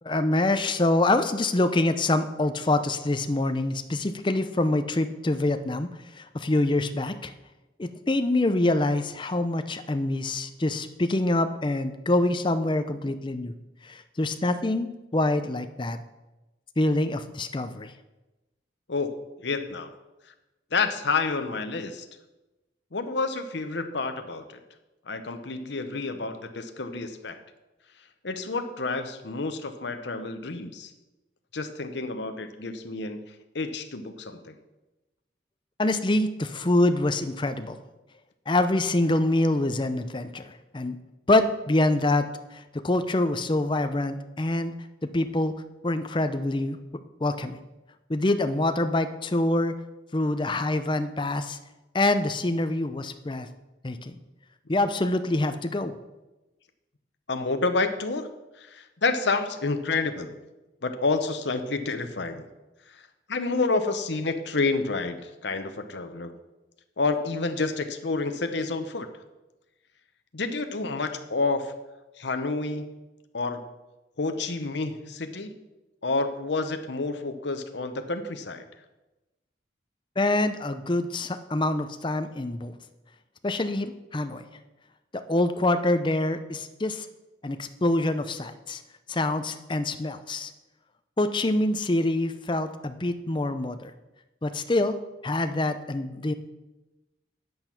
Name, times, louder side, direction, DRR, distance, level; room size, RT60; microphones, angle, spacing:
voice 1, 0.0-5.9 6.2-7.3 7.8-13.5 13.9-16.0 16.8-17.9 35.8-37.8 38.5-41.0 41.3-42.3 42.8-44.7 45.1-45.5 45.8-46.8 47.2-47.6 48.1-49.7 50.1-51.6 51.9-53.5 53.8-54.1 54.7-55.9 80.2-82.7 83.4-84.4 85.1-87.1 87.4-88.8 89.1-90.5 91.2-93.9 94.4-95.0 95.2-96.3, left 2 dB, 25° left, 10 dB, 0.6 m, -25 dB
voice 2, 18.9-19.9 20.7-22.1 22.9-24.6 25.1-27.4 28.2-30.9 31.5-33.2 33.5-34.5 57.3-58.3 58.6-60.4 60.8-62.5 62.9-66.3 67.0-69.1 70.3-71.7 72.2-73.0 73.3-73.6 74.2-75.5 76.0-78.6, left 3 dB, 65° left, 8 dB, 0.9 m, -29 dB
9.0 x 7.9 x 5.8 m, 1.1 s
head